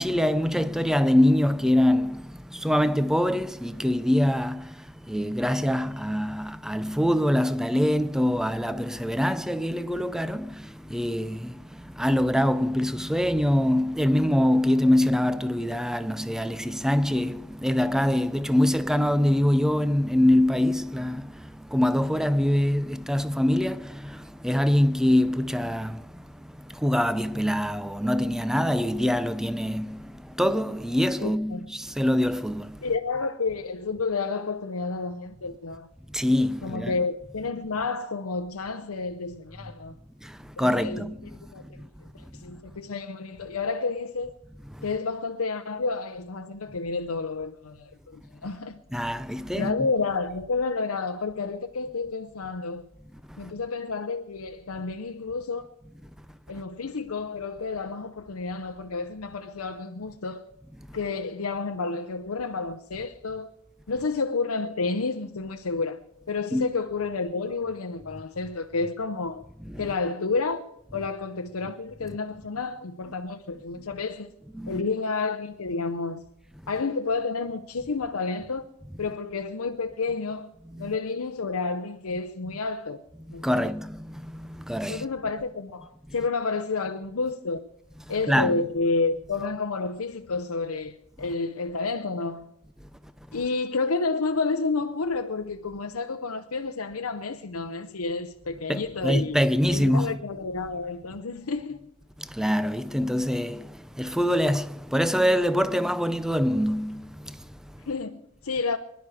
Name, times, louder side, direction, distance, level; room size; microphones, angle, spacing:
voice 1, 0.0-32.8 36.1-37.0 40.2-41.9 42.2-42.5 44.7-44.9 48.9-49.8 53.3-53.5 60.9-61.0 66.5-66.7 69.6-69.9 74.5-74.8 80.6-80.9 82.5-82.6 83.2-85.1 88.3-88.6 98.7-100.1 102.2-107.8, left 1 dB, ahead, 0.6 m, -25 dB
voice 2, 31.2-31.7 32.8-35.9 36.6-39.9 40.6-41.0 41.3-41.6 42.1-44.3 44.8-48.8 49.5-52.8 53.4-55.7 56.5-60.5 60.9-63.5 63.9-66.0 66.3-69.4 69.8-70.6 70.9-74.3 74.7-76.3 76.7-78.7 79.0-83.0 83.3-83.7 84.9-87.7 88.1-92.5 93.3-99.4 99.7-101.8 107.9-108.8, left 4 dB, 80° left, 0.7 m, -30 dB
24.5 x 11.5 x 5.0 m
head